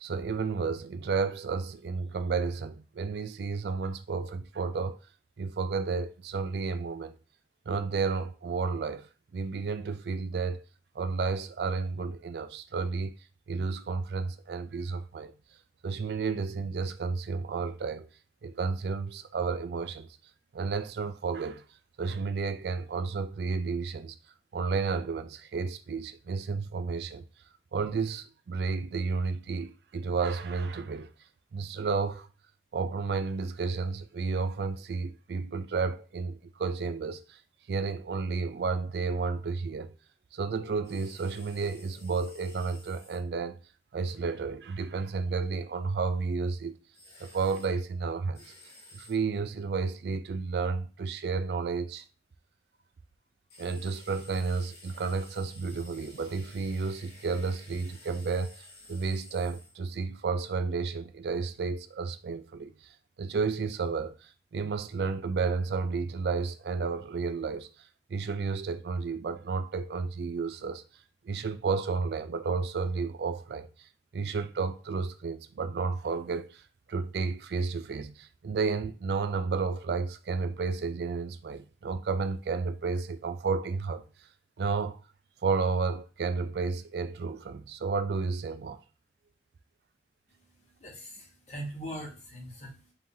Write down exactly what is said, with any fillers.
So, even worse, it traps us in comparison. When we see someone's perfect photo, we forget that it's only a moment, not their whole life. We begin to feel that our lives aren't good enough. Slowly, we lose confidence and peace of mind. Social media doesn't just consume our time, it consumes our emotions. And let's not forget, social media can also create divisions, online arguments, hate speech, misinformation. All this break the unity it was meant to build. Instead of open-minded discussions, we often see people trapped in echo chambers, hearing only what they want to hear. So the truth is, social media is both a connector and an isolator. It depends entirely on how we use it. The power lies in our hands. If we use it wisely to learn, to share knowledge, and to spread kindness, it connects us beautifully. But if we use it carelessly to compare, to waste time, to seek false validation, it isolates us painfully. The choice is ours. We must learn to balance our digital lives and our real lives. We should use technology, but not technology use us. We should post online, but also live offline. We should talk through screens, but not forget to take face to face. In the end, no number of likes can replace a genuine smile. No comment can replace a comforting hug. No follower can replace a true friend. So, what do you say more? Yes, thank you for saying such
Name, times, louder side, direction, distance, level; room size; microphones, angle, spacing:
voice 1, 0.0-5.0 5.4-7.2 7.7-10.6 11.0-13.2 13.5-15.3 15.8-18.1 18.4-20.2 20.5-21.6 22.0-24.2 24.5-27.2 27.7-31.1 31.5-32.3 32.7-37.4 37.7-39.9 40.3-43.6 43.9-46.7 47.2-48.5 48.9-52.0 53.6-67.7 68.1-70.8 71.2-73.7 74.1-76.6 76.9-84.0 84.6-85.0 85.4-88.8, right 4 dB, 65° right, 0.4 m, -32 dB
sound 1, 40.8-43.2 46.9-47.7 48.3-49.2 53.5-59.8, left 2 dB, 60° left, 1.3 m, -53 dB
voice 2, 90.3-92.9, equal, 40° left, 1.2 m, -42 dB
4.3 x 2.7 x 3.7 m
head